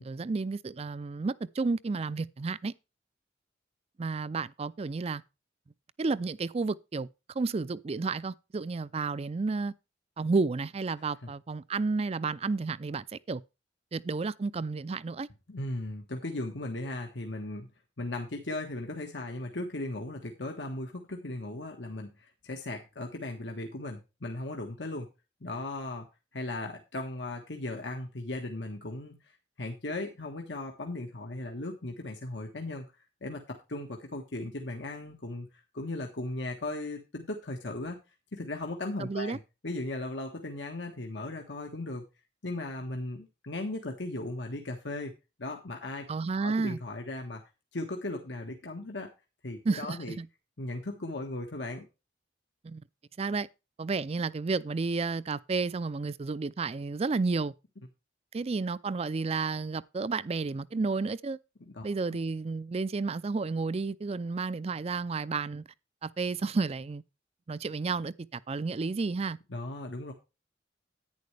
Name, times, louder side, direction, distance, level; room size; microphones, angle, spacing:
voice 1, 0.0-2.7 4.0-5.2 6.0-7.1 7.4-9.7 10.2-13.4 13.9-15.3 39.0-39.4 46.1-46.8 49.6-50.3 52.6-52.8 53.2-53.5 53.8-57.5 58.3-61.4 61.8-65.6 66.0-67.0 67.5-69.4, right 4 dB, 35° right, 0.4 m, -31 dB
voice 2, 15.5-17.7 18.0-25.1 25.4-26.1 26.3-29.2 29.6-32.9 33.2-38.0 38.3-42.0 42.4-45.1 45.4-46.0 46.4-47.4 47.7-49.1 49.4-50.2 50.6-51.9 61.6-61.9 69.5-70.1, left 2 dB, 80° left, 1.5 m, -37 dB
10.5 x 9.4 x 3.4 m
head